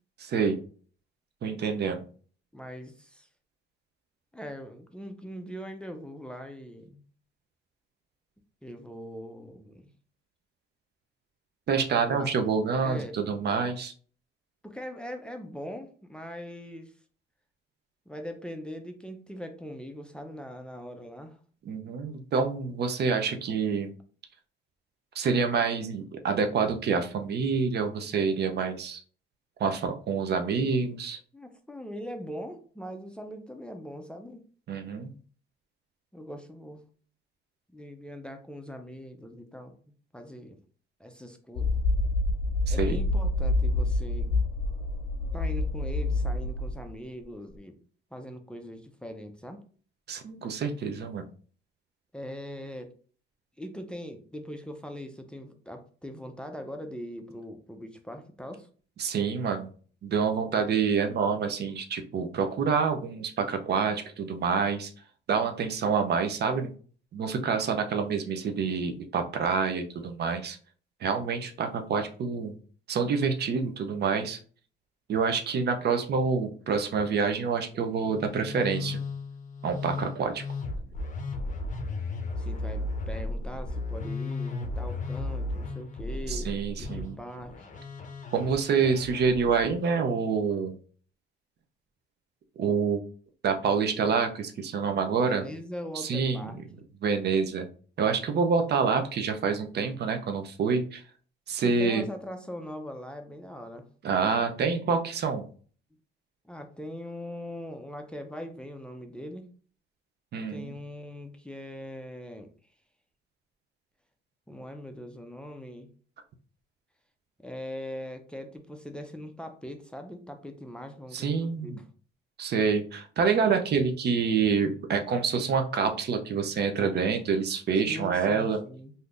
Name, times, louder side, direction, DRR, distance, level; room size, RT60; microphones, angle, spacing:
voice 1, 0.2-0.6 1.4-2.0 11.7-13.9 21.7-23.9 25.2-29.0 29.6-31.2 34.7-35.1 42.7-43.0 50.1-51.3 59.0-59.7 60.0-64.9 65.3-66.7 67.1-70.6 71.0-72.5 72.9-74.4 75.1-79.0 79.6-80.4 86.3-87.2 88.3-90.8 92.6-93.0 93.4-95.4 95.9-96.5 97.0-97.7 98.0-101.0 101.5-102.0 104.0-105.5 110.3-110.7 121.1-121.8 122.4-128.6, right 5 dB, 55° right, 6 dB, 0.6 m, -27 dB
voice 2, 2.5-3.3 4.3-7.0 8.6-9.9 11.9-12.3 12.8-13.2 14.6-16.9 18.1-21.4 31.3-34.4 36.1-36.8 37.7-39.7 40.1-40.6 41.0-41.7 42.7-44.3 45.3-47.8 48.1-49.6 52.1-52.9 53.6-58.7 82.4-87.5 88.8-89.0 95.0-96.5 101.5-103.8 106.4-109.5 110.5-112.5 114.5-115.9 117.4-121.8 127.9-128.9, equal, 5° left, 5 dB, 0.5 m, -41 dB
sound 1, 41.6-46.9, left 2 dB, 80° left, 0.4 m, -27 dB
Musical instrument, 78.0-89.8, left 2 dB, 40° left, 0.7 m, -35 dB
3.4 x 2.7 x 2.5 m, 0.42 s
cardioid pair, 90°, 20 cm